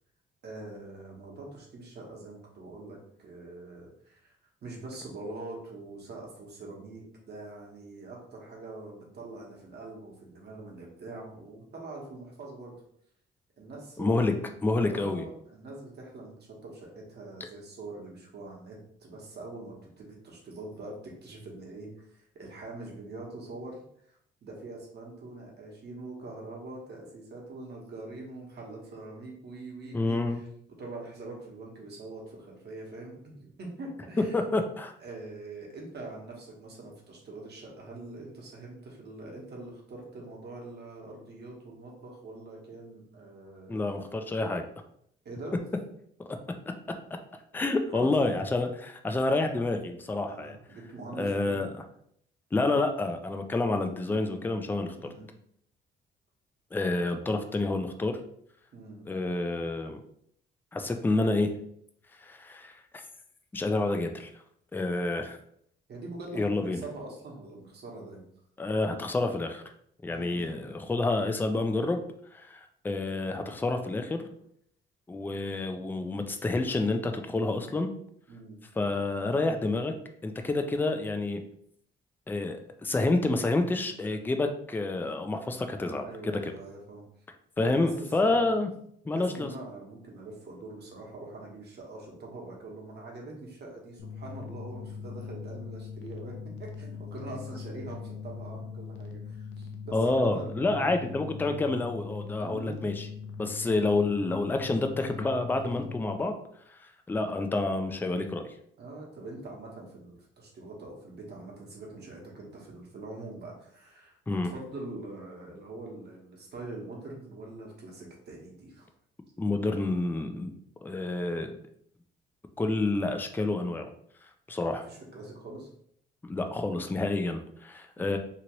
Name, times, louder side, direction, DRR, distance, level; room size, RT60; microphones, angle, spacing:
voice 1, 0.4-4.4 4.6-12.8 13.6-34.4 35.0-43.8 45.2-45.6 47.9-48.1 50.2-51.7 55.0-55.3 58.7-59.1 65.9-68.3 70.1-70.6 78.3-78.6 86.0-87.0 87.6-88.5 89.1-100.9 102.4-102.8 108.8-118.9 122.6-122.8 124.8-125.7 128.0-128.2, right 2 dB, 55° right, -1 dB, 1.1 m, -44 dB
voice 2, 14.0-14.3 14.6-15.3 29.9-30.4 34.2-34.9 43.7-44.6 47.5-50.6 51.2-51.7 52.5-55.0 56.7-58.2 59.1-60.0 60.7-61.5 62.2-63.0 63.5-64.3 64.7-65.4 66.3-66.8 68.6-69.6 70.0-72.0 72.3-74.3 75.1-77.9 78.8-79.9 80.2-81.4 82.3-86.4 87.6-88.7 89.1-89.5 99.9-103.1 103.4-106.4 107.1-108.4 114.3-114.5 119.4-120.5 120.8-121.5 122.6-123.9 124.5-124.8 126.2-128.2, left 2 dB, 10° left, 6 dB, 0.4 m, -28 dB
sound 1, 94.0-106.2, left 6 dB, 80° left, 0.5 m, -41 dB
2.9 x 2.5 x 3.0 m, 0.68 s
cardioid pair, 90°, 20 cm